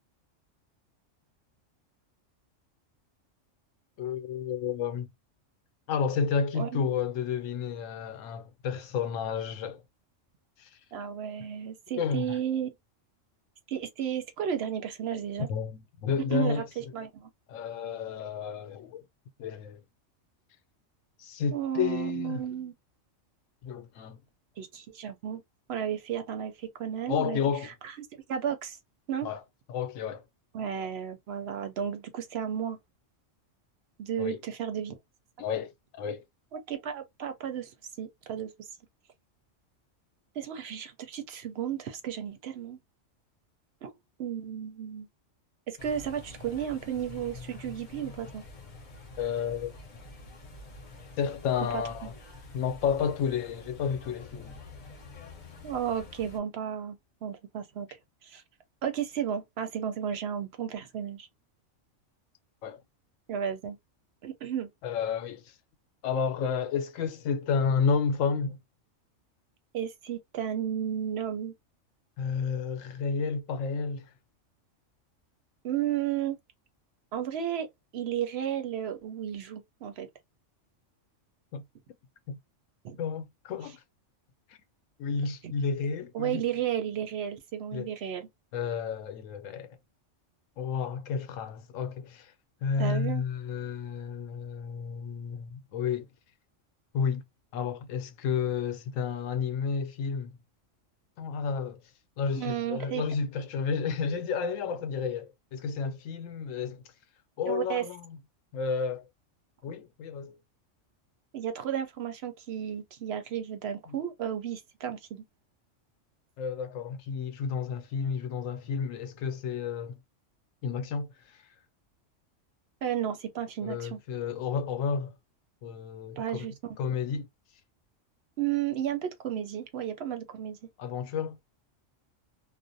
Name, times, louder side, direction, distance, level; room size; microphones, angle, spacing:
voice 1, 4.0-5.1 5.9-9.8 10.6-10.8 12.0-12.4 15.5-16.7 17.5-19.1 19.4-19.8 21.2-22.4 23.6-24.2 27.1-27.7 29.2-29.4 29.7-30.2 34.2-34.4 35.4-36.2 49.2-50.0 51.2-52.2 52.5-54.6 62.6-62.8 64.8-65.6 66.0-68.6 72.2-74.1 81.5-81.6 82.3-82.4 83.0-83.8 84.5-84.6 85.0-86.4 87.7-87.9 88.5-89.8 90.6-92.3 92.6-96.1 96.9-97.2 97.5-100.4 101.2-101.8 102.2-106.8 107.4-108.2 108.5-109.1 109.6-110.4 113.9-114.0 116.4-120.0 120.6-121.4 123.6-125.1 125.6-127.3 130.8-131.4, left 6 dB, 90° left, 1.0 m, -31 dB
voice 2, 6.5-6.9 10.9-12.7 13.7-15.5 16.3-17.3 21.5-22.7 24.6-25.4 25.7-27.4 27.8-27.9 28.3-28.8 29.1-29.3 30.5-32.8 34.0-35.0 36.5-38.7 40.4-42.8 43.8-43.9 44.2-45.1 45.7-48.4 51.7-51.8 55.6-57.9 58.2-58.4 58.8-61.3 63.3-63.8 64.2-64.7 69.7-71.5 75.6-76.4 77.1-77.7 77.9-80.1 82.8-83.0 86.1-88.3 92.8-93.2 102.3-103.0 107.5-107.8 111.3-115.2 122.8-124.0 126.2-126.8 128.4-130.6, right 9 dB, 65° right, 0.7 m, -33 dB
sound 1, 45.8-56.4, left 2 dB, 45° left, 0.7 m, -47 dB
2.4 x 2.1 x 2.6 m
omnidirectional pair, 1.3 m